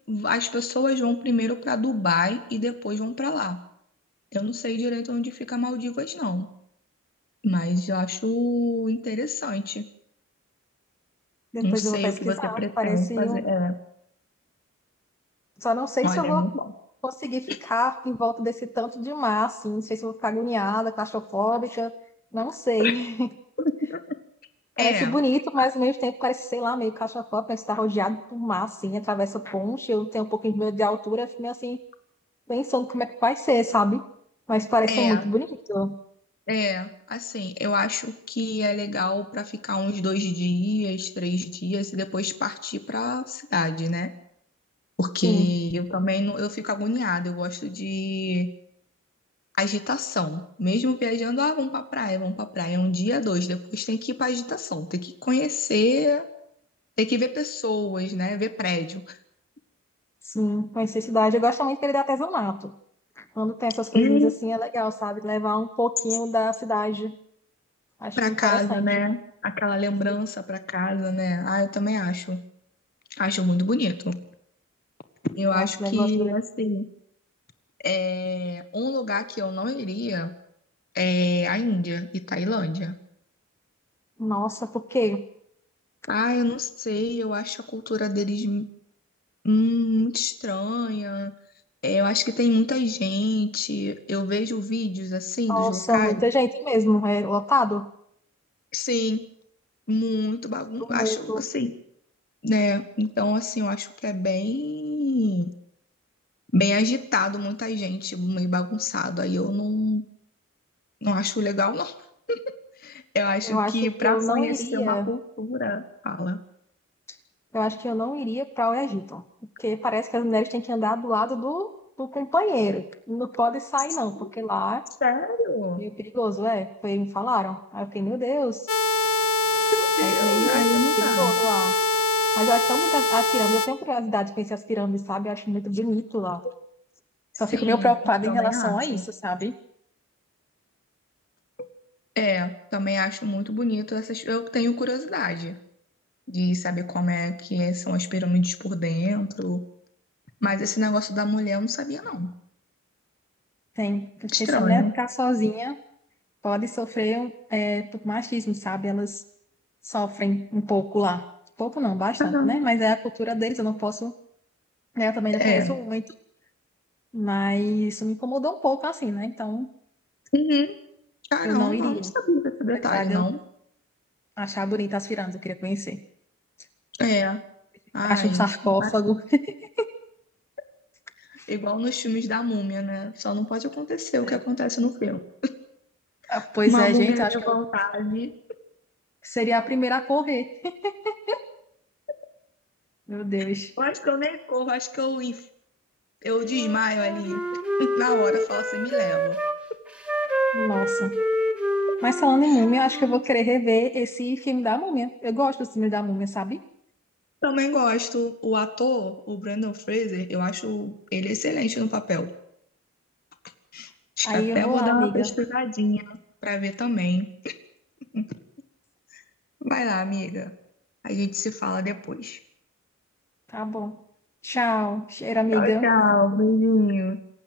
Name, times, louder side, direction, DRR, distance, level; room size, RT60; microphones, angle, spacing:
voice 1, 0.1-3.6 4.3-6.5 7.4-9.8 11.6-13.7 16.0-16.6 17.5-17.6 22.8-22.9 23.6-24.0 24.8-25.2 25.6-25.7 34.9-35.2 36.5-44.1 45.0-48.5 49.6-56.2 57.0-59.1 63.9-64.3 68.2-69.2 69.4-72.4 73.2-74.2 75.3-76.9 77.8-80.3 80.9-82.9 86.1-88.7 89.4-91.3 91.8-96.2 98.7-99.2 99.9-101.7 102.4-105.5 106.5-110.0 111.0-111.9 112.3-112.4 112.8-116.4 124.2-124.3 125.0-125.8 129.7-131.3 137.5-137.9 138.2-139.0 142.2-145.5 146.3-149.6 150.4-152.3 154.3-154.9 162.2-162.7 165.3-165.7 170.3-170.7 171.3-173.4 177.0-177.4 177.9-178.9 181.5-185.2 186.3-188.3 193.8-195.4 196.2-197.4 197.8-199.4 203.1-203.2 207.4-212.3 213.7-213.9 214.2-217.5 218.1-218.2 219.1-219.2 219.6-220.5 221.0-222.4 225.5-227.2, left 2 dB, 45° left, 10 dB, 1.4 m, -25 dB
voice 2, 11.5-13.4 15.6-16.4 17.0-21.9 22.3-23.3 24.8-31.8 32.5-34.0 34.5-35.9 45.2-45.5 60.3-62.7 63.2-67.1 68.0-68.9 70.1-70.2 75.5-76.4 84.2-85.2 95.5-97.9 100.9-101.5 113.4-115.1 117.5-119.2 119.6-121.7 122.0-124.8 125.8-128.7 130.0-130.6 131.0-131.7 132.3-136.4 137.4-139.5 153.8-155.8 156.4-159.2 159.8-161.2 161.6-164.1 165.0-166.0 167.1-169.7 171.4-172.1 172.9-173.2 174.4-176.0 178.0-179.9 181.4-181.5 184.3-184.4 186.3-187.5 189.2-191.4 193.1-193.7 200.5-201.2 202.0-206.6 214.2-215.3 223.5-224.0 224.4-225.9, left 1 dB, 10° left, 12 dB, 0.9 m, -25 dB
sound 1, 128.7-133.7, left 3 dB, 80° left, 1.6 m, -22 dB
Wind instrument woodwind instrument, 196.4-199.6 200.1-203.2, equal, 5° right, 2.0 m, -26 dB
27.0 x 15.5 x 7.8 m, 0.69 s
head